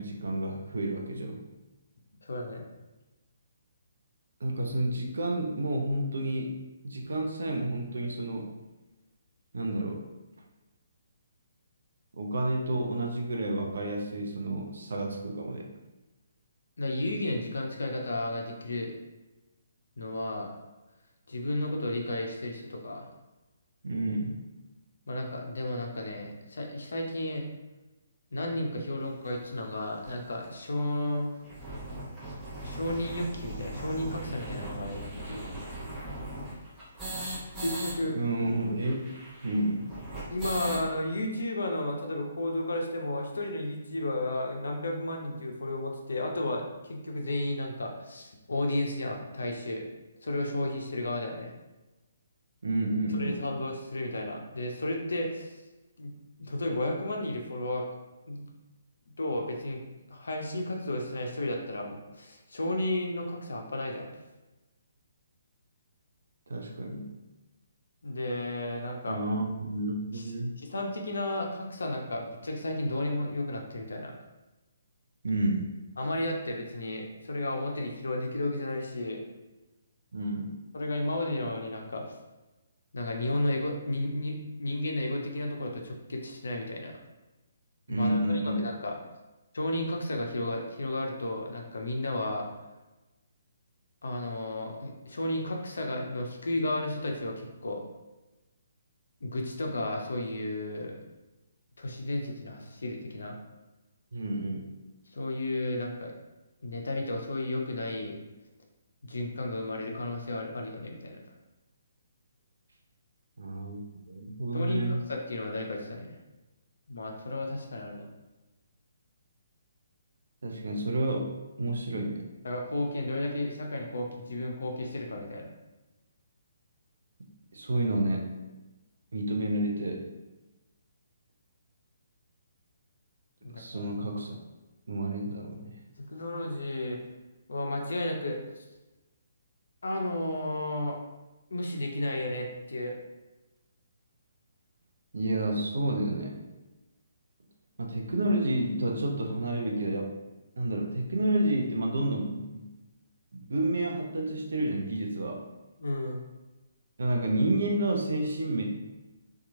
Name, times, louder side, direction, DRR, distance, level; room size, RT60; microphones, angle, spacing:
voice 1, 0.0-1.4 4.4-6.6 6.8-8.6 9.5-10.0 12.1-15.7 23.8-24.3 38.1-39.1 39.4-39.9 52.6-53.5 66.5-67.1 69.1-70.5 75.2-75.7 80.1-80.5 87.9-88.6 104.1-104.7 113.4-113.8 114.1-115.0 120.4-121.3 121.6-122.2 127.5-128.3 129.1-130.0 133.5-134.4 134.9-135.7 145.1-146.4 147.8-150.1 150.6-152.7 153.3-155.4 157.0-158.6, right 1 dB, 65° right, 2 dB, 0.5 m, -30 dB
voice 2, 2.2-2.6 16.8-18.9 20.0-20.5 21.3-23.1 25.1-27.4 28.3-31.3 32.6-35.5 37.1-37.2 37.6-38.2 40.3-49.9 50.2-51.5 53.1-55.5 56.0-57.8 58.3-58.5 59.2-59.8 60.1-64.1 68.0-69.2 70.1-70.2 70.6-74.1 76.0-79.2 80.7-82.1 82.9-86.9 87.9-89.0 89.5-92.5 94.0-97.8 99.2-101.0 101.8-103.4 105.1-106.1 106.6-108.2 109.0-111.2 114.5-116.2 116.9-118.1 122.4-125.5 133.4-133.9 136.0-137.0 137.5-138.4 139.8-141.0 141.5-143.0 155.8-156.2, left 1 dB, 70° left, 1 dB, 0.5 m, -33 dB
sound 1, 29.3-29.4 30.0-30.1 30.4-30.5 30.8-30.9 31.3-37.9 38.2-38.3 38.5-40.9, right 1 dB, 10° right, 0.8 m, -39 dB
2.8 x 2.3 x 2.6 m, 1.1 s
figure-of-eight pair, 135°, 0 cm